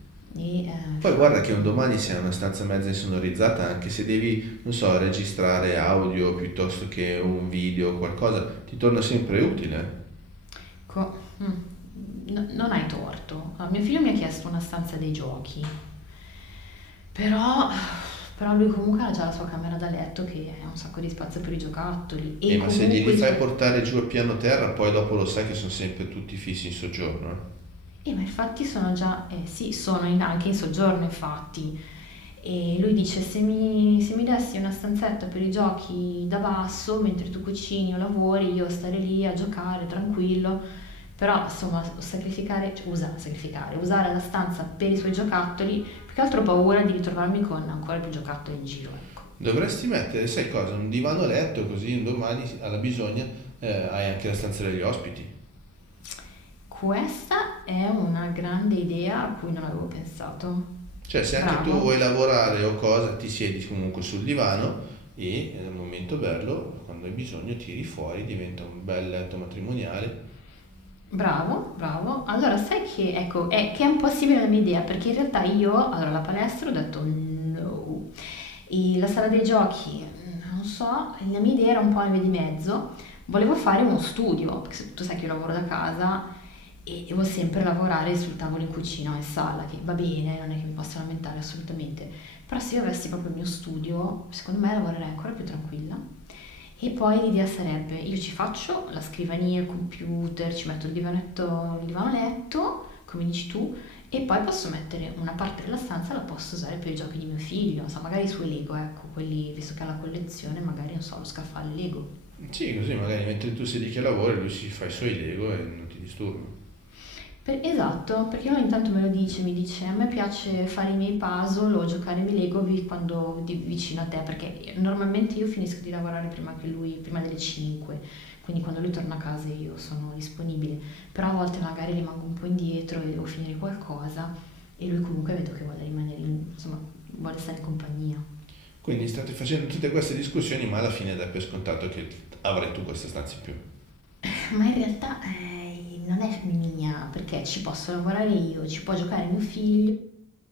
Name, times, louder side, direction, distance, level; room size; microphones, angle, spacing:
voice 1, 0.3-1.8 10.9-11.6 11.9-15.8 17.2-23.4 28.1-31.7 32.4-40.7 41.2-49.0 56.1-56.2 56.7-60.6 61.4-61.9 71.1-82.9 83.3-86.3 86.9-92.1 92.5-96.0 96.8-102.8 103.1-103.7 104.1-108.9 109.2-112.0 117.1-130.8 131.2-134.3 134.8-136.8 137.2-138.2 144.2-149.9, left 3 dB, 75° left, 0.4 m, -26 dB
voice 2, 1.0-9.9 22.5-27.4 49.1-55.3 61.1-70.2 112.4-116.5 119.3-119.4 120.5-120.6 138.8-142.1 142.4-143.6, right 2 dB, 35° right, 0.3 m, -26 dB
2.3 x 2.1 x 2.7 m
head